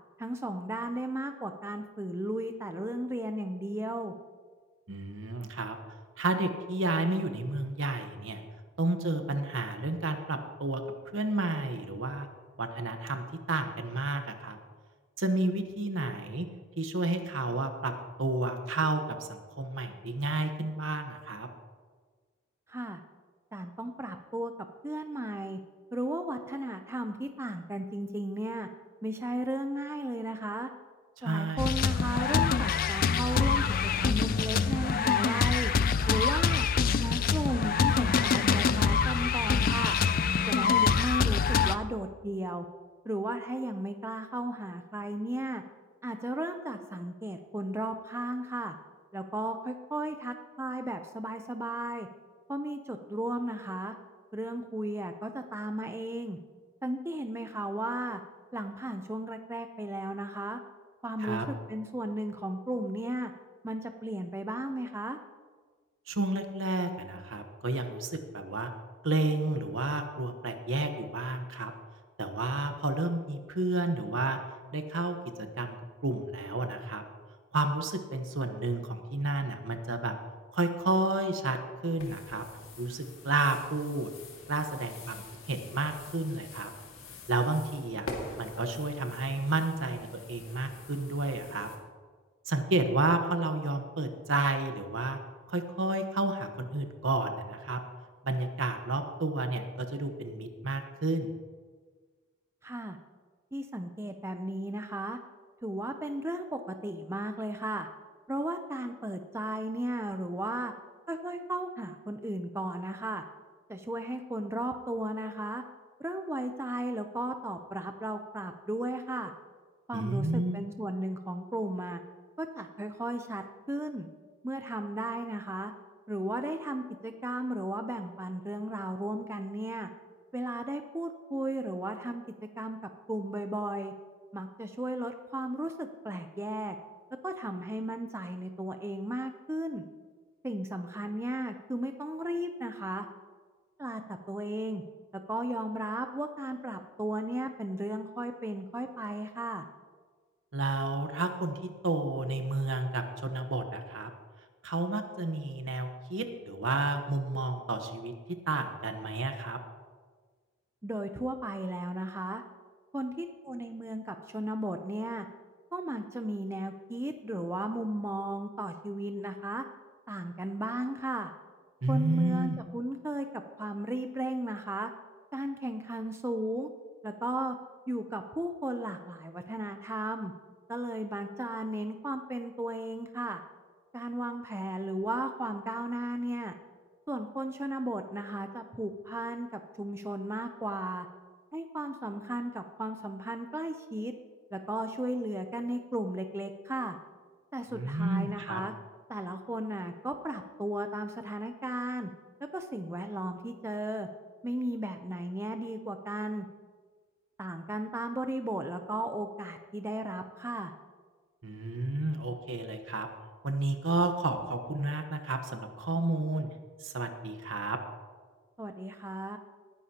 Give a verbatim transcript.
ทั้งสองด้านได้มากกว่าการฝืนลุยแต่เรื่องเรียนอย่างเดียว อืมครับถ้าเด็กที่ย้ายมาอยู่ในเมืองใหญ่เนี่ยต้องเจอปัญหาเรื่องการปรับตัวกับเพื่อนใหม่หรือว่าวัฒนธรรมที่ต่างกันมากอะครับจะมีวิธีไหนที่ช่วยให้เขาอะปรับตัวเข้ากับสังคมใหม่ได้ง่ายขึ้นบ้างอะครับค่ะการต้องปรับตัวกับเพื่อนใหม่หรือว่าวัฒนธรรมที่ต่างกันจริงๆเนี่ยไม่ใช่เรื่องง่ายเลยนะคะหใช่ลายคนนะคะเริ่มจากการเข้าร่วมกิจกรรมเล็กๆในมหาลัยหรือว่าหากลุ่มที่สนใจคล้ายๆกันก่อนค่ะจะได้ไม่รู้สึกว่าโดดเดี่ยวหรือว่าถ้ายังไม่กล้าเข้าหาใครเนี่ยอาจจะเริ่มจากสังเกตคนรอบข้างค่ะแล้วก็ค่อยๆทักทายแบบสบายๆ พอมีจุดร่วมนะคะเรื่องคุยอะก็จะตามมาเองสังเกตไหมคะว่าหลังผ่านช่วงแรกๆไปแล้วนะคะความรู้สึกเป็นครับ ส่วนหนึ่งของกลุ่มเนี่ยมันจะเปลี่ยนไปบ้างไหมคะ ช่วงแรกๆอะนะครับก็ยังรู้สึกแบบว่าเกรงหรือว่ากลัวแปลกแยกอยู่บ้างครับแต่ว่าพอเริ่มมีเพื่อนหรือว่าได้เข้ากิจกรรมกับกลุ่มแล้วอะนะครับความรู้สึกเป็นส่วนหนึ่งของที่นั่นน่ะมันจะแบบค่อยๆชัดขึ้นนะครับรู้สึกกล้าพูดกล้าแสดงความคิดเห็นมากขึ้นเลยครับแล้วบางทีอะมันก็ช่วยทำให้มั่นใจในตัวเองมากขึ้นด้วยอะครับ สังเกตว่าพอเรายอมเปิดใจหรือว่าค่อยๆเข้าหาคนอื่นก่อนนะนะครับบรรยากาศรอบตัวเนี่ยก็จะดูเป็นมิตรมากขึ้นค่ะที่สังเกตแบบนี้นะคะถือว่าเป็นเรื่องปกติมากเลยค่ะเพราะว่าการเปิดใจเนี่ยหรือว่าค่อยๆเข้าหาคนอื่นก่อนนะคะจะช่วยให้คนรอบตัวนะคะเริ่มไว้ใจแล้วก็ตอบรับเรากลับด้วยค่ะคอืวามรู้สึกเป็นส่วมนหนึ่งของกลุ่มอ่ะก็จะค่อยๆชัดขึ้นเมื่อทำได้นะคะหรือว่าได้ทำกิจกรรมหรือว่าแบ่งปันเรื่องราวร่วมกันเนี่ย เวลาได้พูดคุยหรือว่าทำกิจกรรมกับกลุ่มบ่อยๆ มักจะช่วยลดความรู้สึกแปลกแยกแล้วก็ทำให้มั่นใจในตัวเองมากขึ้น สิ่งสำคัญเนี่ยคือไม่ต้องรีบนะคะกล้ากับตัวเองแล้วก็ยอมรับว่าการปรับตัวเนี่ยเป็นเรื่องค่อยเป็นค่อยไปค่ะ แล้วถ้าคนที่โตในเมืองกับชนบทนะครับเขามักจะมีแนวคิดหรือว่ามุมมองต่อชีวิตที่ต่างกันไหมอะครับโดยทั่วไปแล้วนะคะ คนที่โตในเมืองกับชนบทเนี่ยก็มักจะมีแนวคิดหรือว่ามุมมองต่อชีวิตนะคะต่างกันบ้างค่ะ อืคนเมืองจะมคุ้นเคยกับความรีบเร่งนะคะ การแข่งขันสูง แล้วก็อยู่กับผู้คนหลากหลายวัฒนธรรม ก็เลยมักจะเน้นความเป็นตัวเองค่ะ การวางแผนหรือว่าความก้าวหน้าเนี่ย ส่วนคนชนบทนะคะจะผูกพันกับชุมชนมากกว่าให้ความสำคัญกับความสัมพันธ์ใกล้ชิดแล้วก็ช่วยเหลือกันในกลุ่มเล็กๆค่ะแต่สุดอืท้ายนะคะมครับ แต่ละคนน่ะก็ปรับตัวตามสถานการณ์แล้วก็สิ่งแวดล้อมที่เจอไม่มีแบบไหนเนี่ยดีกว่ากันต่างกันตามบริบทแล้วก็โอกาสที่ได้รับค่ะอืมโอเคเลยครับวันนี้ก็ขอขอบคุณมากนะครับสำหรับข้อมูลสวัสดีครับสวัสดีค่ะ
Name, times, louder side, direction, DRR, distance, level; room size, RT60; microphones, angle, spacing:
voice 1, 0.2-4.1 22.7-23.0 23.5-24.5 24.8-25.6 25.9-28.7 29.0-30.7 31.2-33.6 34.0-35.7 36.1-36.7 37.0-40.0 40.5-42.6 43.0-45.6 46.0-48.7 49.1-52.1 52.5-53.9 54.3-56.4 56.8-58.2 58.5-60.6 61.0-63.3 63.6-65.2 102.6-103.0 103.5-105.2 105.6-107.9 108.3-110.7 111.1-113.2 113.7-115.6 116.0-119.3 119.9-122.0 122.4-124.1 124.4-125.7 126.1-129.9 130.3-132.2 132.6-132.8 133.1-133.9 134.3-136.8 137.2-139.9 140.4-143.1 143.8-144.8 145.1-149.6 160.8-162.4 162.9-165.2 165.7-169.6 170.1-171.3 171.9-173.3 173.6-174.9 175.3-176.7 177.0-177.6 177.9-180.3 180.7-183.4 183.9-186.5 187.1-191.1 191.5-194.1 194.5-197.0 197.5-198.7 199.1-202.1 202.5-204.1 204.4-206.5 207.4-210.7 218.6-219.4, right 1 dB, 10° right, 7 dB, 0.5 m, -35 dB
voice 2, 4.9-5.8 6.2-8.4 8.8-10.8 11.1-12.3 12.6-14.6 15.2-16.5 16.8-17.9 18.2-21.5 31.2-31.7 61.2-61.5 66.1-68.7 69.0-71.7 72.2-74.4 74.7-75.8 76.0-77.0 77.5-80.2 80.5-81.6 81.8-82.4 82.8-84.1 84.5-86.7 87.3-88.1 88.4-91.7 92.5-95.2 95.5-97.8 98.2-101.3 119.9-120.6 150.5-151.6 151.8-154.1 154.6-158.1 158.5-159.6 171.8-172.6 197.7-198.6 211.4-213.1 213.4-216.5 216.8-217.8, right 2 dB, 75° right, 7 dB, 1.1 m, -31 dB
sound 1, 31.6-41.8, left 6 dB, 45° left, 0.3 m, -25 dB
sound 2, 82.0-91.8, left 2 dB, 85° left, 1.9 m, -46 dB
19.0 x 10.0 x 2.9 m, 1.5 s
head